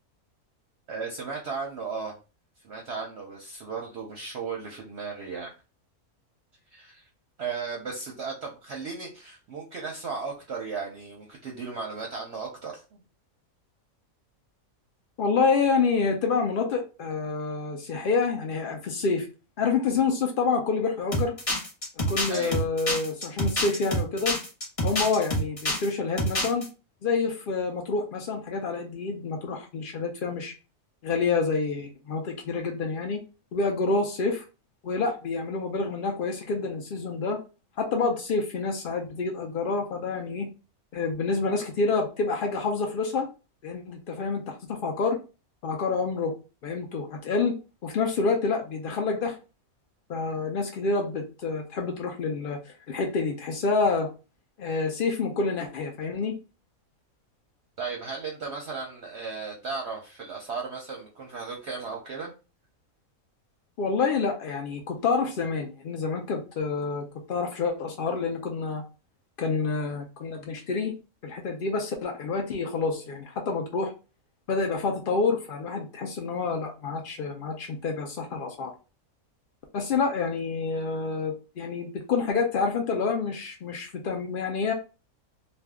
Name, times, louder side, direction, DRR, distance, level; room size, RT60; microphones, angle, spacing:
voice 1, 0.9-2.2 2.6-5.5 6.7-7.1 7.4-13.0 22.3-22.6 57.8-62.3, right 5 dB, 60° right, 0 dB, 0.8 m, -35 dB
voice 2, 15.2-19.3 19.6-21.3 22.1-24.3 24.8-26.6 27.0-30.5 31.0-33.2 33.5-34.4 34.8-37.4 37.8-40.5 40.9-43.3 43.6-45.2 45.6-46.3 46.6-47.5 47.8-49.4 50.1-54.1 54.6-56.3 63.8-68.8 69.4-70.9 71.2-73.9 74.5-78.7 79.7-84.7, left 4 dB, 80° left, 2 dB, 0.4 m, -28 dB
sound 1, 21.1-25.9 26.2-26.7, left 1 dB, 30° left, 0.9 m, -27 dB
2.5 x 2.3 x 3.5 m, 0.32 s
omnidirectional pair, 1.6 m